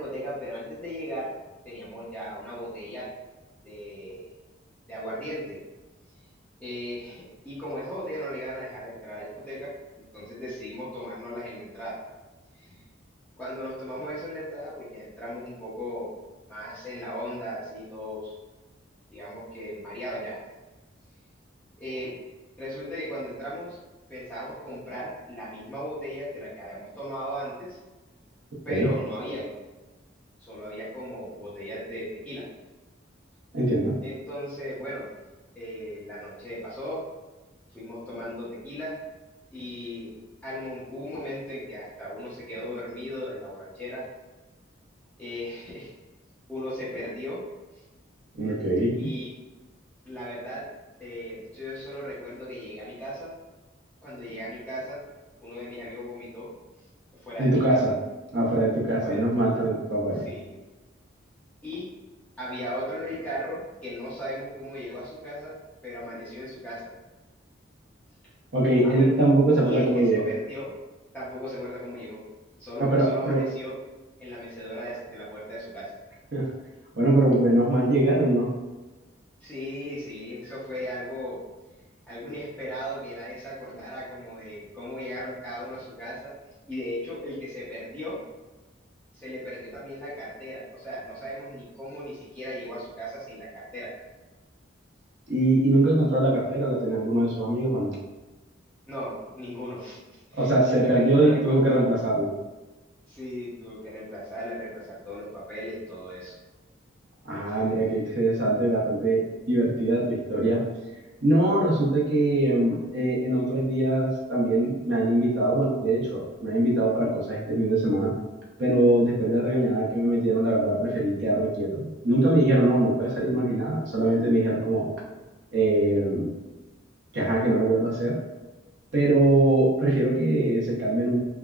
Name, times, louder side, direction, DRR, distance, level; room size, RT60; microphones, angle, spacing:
voice 1, 0.0-1.3 1.6-3.1 3.6-4.3 4.9-5.6 6.6-9.7 10.1-12.0 12.5-12.7 13.4-16.1 16.5-18.4 19.1-20.4 21.8-22.1 22.6-23.8 24.1-27.8 28.6-29.5 30.4-32.5 34.0-35.1 35.5-37.0 37.7-39.0 39.5-40.1 40.4-44.0 45.2-45.9 46.5-47.4 48.9-49.3 50.0-50.7 51.0-53.3 54.0-55.0 55.4-56.5 57.1-57.9 59.0-59.3 60.2-60.6 61.6-61.9 62.4-65.5 65.8-66.8 68.8-69.1 69.6-70.7 71.1-72.2 72.6-73.7 74.2-75.9 79.4-81.4 82.1-86.3 86.7-88.2 89.1-94.0 98.8-101.9 103.1-106.4 107.5-107.7, equal, 5° left, -10 dB, 0.7 m, -37 dB
voice 2, 33.5-34.0 48.4-49.1 57.4-57.9 58.3-60.3 68.5-70.2 72.8-73.4 76.3-76.5 77.0-78.5 95.3-98.0 100.3-102.3 107.2-109.2 109.5-110.6 111.2-118.1 118.6-124.9 125.5-126.3 127.1-128.2 128.9-131.2, right 1 dB, 60° right, -4 dB, 0.8 m, -22 dB
3.5 x 2.0 x 2.3 m, 1.1 s
head